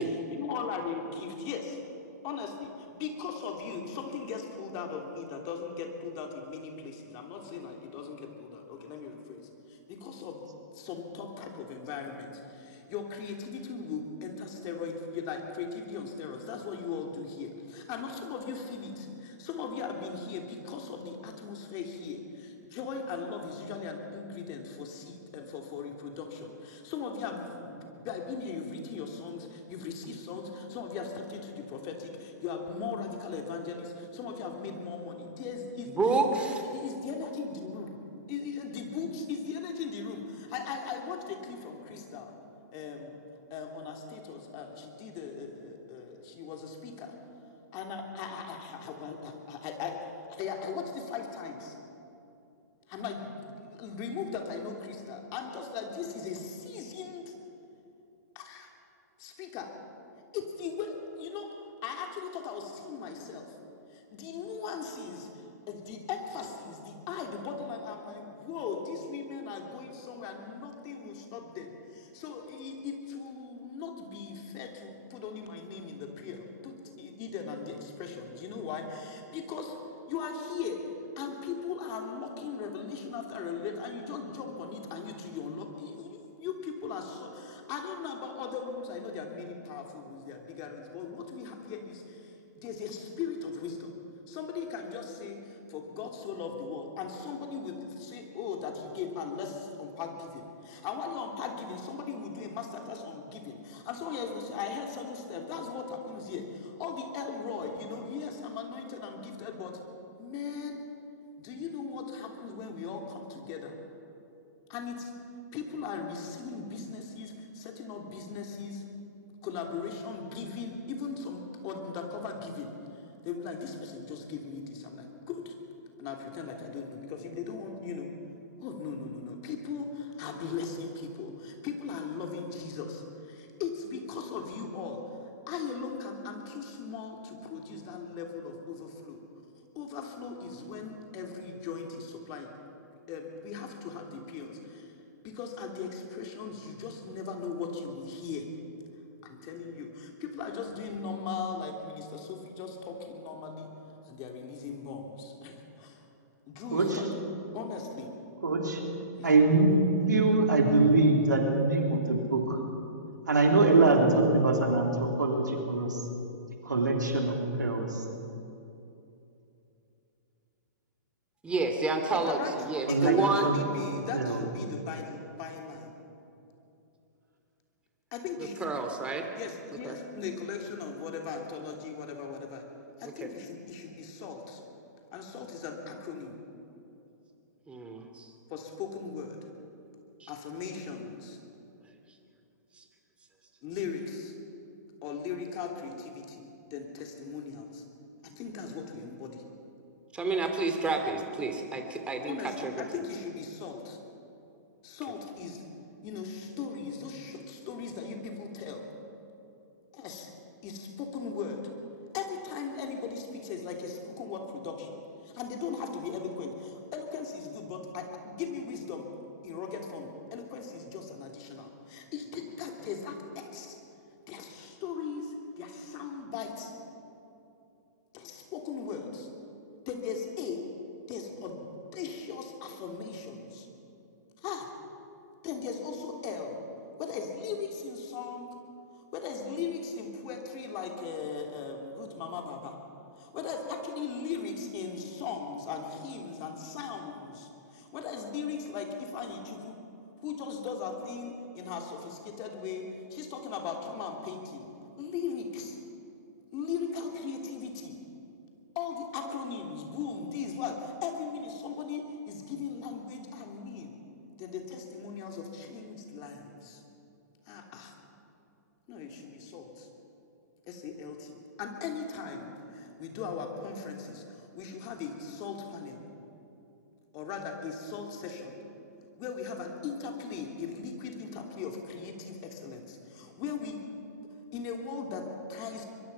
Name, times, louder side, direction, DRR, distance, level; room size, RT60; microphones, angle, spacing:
voice 1, 0.0-1.8 2.2-10.4 10.7-35.9 36.4-38.0 38.3-42.3 42.7-43.2 43.5-47.1 47.7-50.0 50.3-51.7 52.9-53.3 53.7-57.3 58.3-58.7 59.2-59.7 60.3-61.5 61.8-63.5 63.9-79.8 80.1-80.8 81.2-93.9 94.3-109.8 110.2-110.8 111.4-113.7 114.7-115.1 115.5-118.8 119.4-122.7 123.2-125.5 126.0-128.1 128.6-135.0 135.5-139.2 139.7-142.5 143.1-144.9 145.2-148.5 149.2-153.7 154.1-156.0 156.5-157.1 157.5-158.1 159.1-159.4 172.1-172.5 172.9-175.9 178.1-178.7 179.3-182.7 183.0-184.6 185.1-186.4 188.5-189.4 190.3-191.4 193.6-194.3 195.0-197.8 198.2-199.4 202.3-204.0 204.8-205.6 206.0-208.8 209.9-210.3 210.6-211.7 212.1-219.1 219.4-223.8 224.3-226.7 228.1-229.3 229.8-230.6 231.1-233.7 234.4-234.7 235.4-236.6 237.0-238.5 239.1-242.8 243.2-249.8 250.2-254.7 255.0-255.8 256.5-258.0 258.7-264.0 264.4-266.8 267.5-267.9 268.9-269.9 270.7-276.0 277.1-278.6 279.2-283.8 284.5-285.8, left 5 dB, 40° left, 2 dB, 3.4 m, -38 dB
voice 2, 35.9-36.6 171.4-173.5 178.6-179.3 179.8-180.0 183.2-183.3 187.7-188.3 190.2-190.3 192.8-192.9 200.1-202.9, right 3 dB, 10° right, 4 dB, 2.7 m, -29 dB
voice 3, 158.4-158.8 159.2-159.8 160.1-162.6 163.3-166.0 166.7-168.0 172.9-173.2 173.4-173.6 174.1-174.4, right 2 dB, 90° right, 2 dB, 3.5 m, -24 dB
24.0 x 22.0 x 5.8 m, 2.8 s
hypercardioid pair, 120°, 10 cm